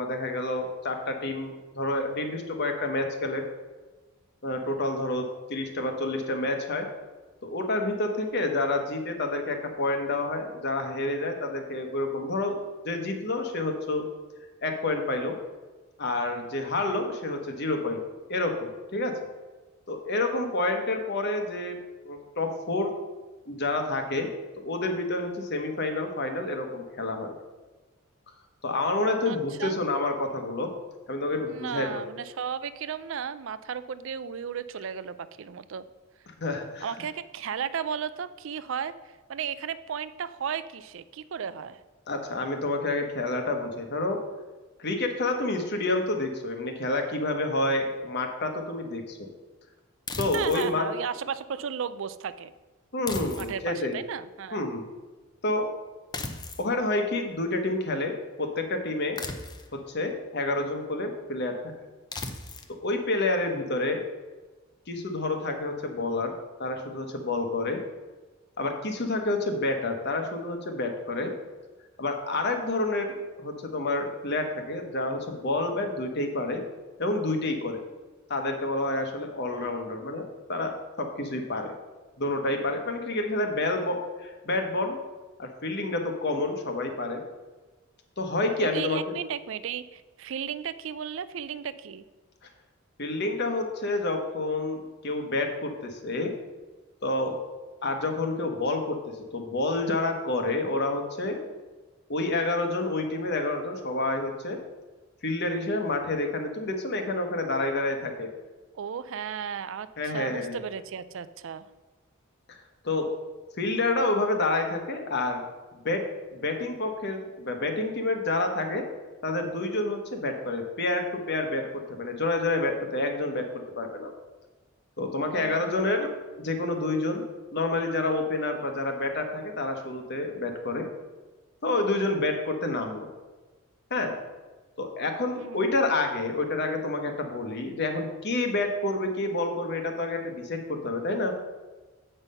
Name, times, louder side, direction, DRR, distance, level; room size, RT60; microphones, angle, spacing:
voice 1, 0.0-3.4 4.4-6.9 7.4-14.1 14.6-15.3 16.0-18.0 18.3-19.2 19.9-21.8 22.0-22.9 23.5-24.3 24.6-27.3 28.6-30.7 31.1-32.0 36.4-36.9 42.1-44.2 44.8-49.3 50.2-50.9 52.9-54.0 54.5-54.8 55.4-55.7 56.6-58.1 58.4-59.2 59.7-61.6 62.8-64.0 64.9-66.3 66.6-67.8 68.6-71.3 72.0-76.6 77.0-77.8 78.3-81.7 82.2-85.0 85.4-87.2 88.2-89.1 93.0-96.3 97.0-97.4 97.8-101.4 102.1-104.6 105.2-108.3 110.0-110.6 112.5-112.6 112.8-113.1 113.6-115.4 115.8-116.0 116.3-118.8 119.2-123.4 123.7-124.1 125.0-127.2 127.5-130.9 131.6-133.1 133.9-134.2 134.8-141.3, left 2 dB, 55° left, 4 dB, 1.1 m, -28 dB
voice 2, 29.3-29.8 31.5-35.8 36.8-41.8 50.3-52.5 53.4-54.7 88.6-92.0 108.7-111.7 125.4-125.8 135.3-135.6, right 7 dB, 65° right, 15 dB, 0.4 m, -35 dB
sound 1, 50.1-50.7 53.1-53.8 56.1-56.7 59.2-59.8 62.1-62.7, left 3 dB, 20° left, 0.6 m, -36 dB
8.0 x 5.6 x 5.4 m, 1.2 s
head